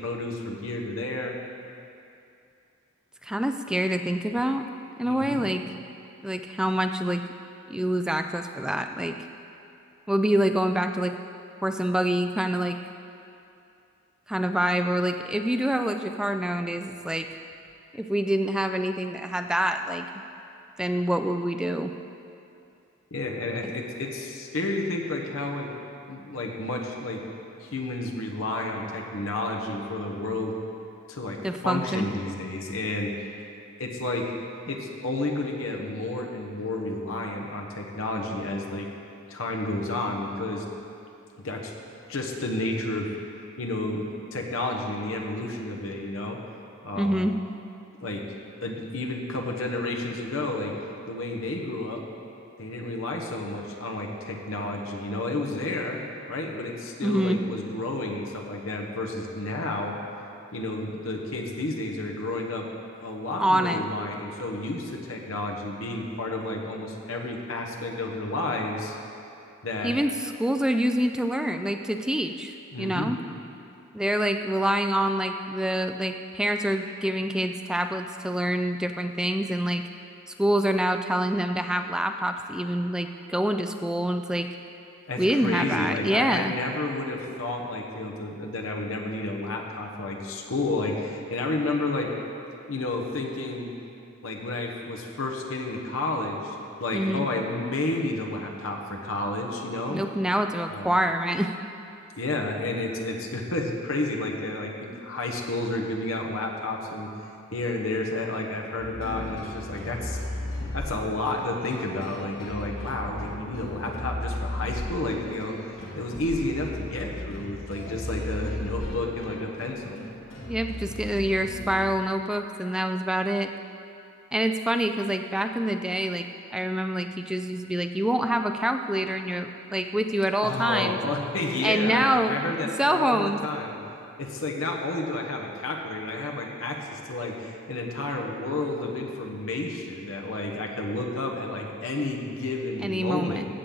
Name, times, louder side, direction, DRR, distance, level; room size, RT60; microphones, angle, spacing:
voice 1, 0.0-1.4 5.0-5.5 23.1-25.7 26.1-27.2 27.6-30.5 31.1-33.1 33.8-34.3 34.7-38.9 39.3-40.6 41.4-41.7 42.1-43.1 43.6-46.4 46.8-47.3 48.0-48.2 48.6-50.7 51.1-52.0 52.6-56.0 56.3-60.0 60.5-62.7 63.0-69.0 69.6-70.0 72.7-73.1 85.1-92.1 92.7-93.7 94.2-100.0 100.7-100.9 102.2-107.1 107.5-110.2 110.7-115.5 115.9-120.0 130.3-133.8 134.2-143.5, left 2 dB, 90° left, 1 dB, 1.2 m, -31 dB
voice 2, 3.2-4.6 5.0-5.6 6.2-7.2 7.7-9.2 10.1-11.1 11.6-12.8 14.3-17.3 17.9-20.1 20.8-21.9 31.4-32.1 46.9-47.3 57.0-57.4 63.4-63.8 69.8-72.5 72.8-73.2 73.9-79.8 80.4-84.5 85.2-86.5 96.9-97.3 99.9-101.5 120.5-123.5 124.3-131.0 131.6-132.3 132.6-133.4 142.8-143.5, right 1 dB, 5° right, 6 dB, 0.3 m, -26 dB
sound 1, 108.8-121.9, left 1 dB, 75° left, 2.0 m, -36 dB
15.5 x 7.4 x 3.9 m, 2.6 s
head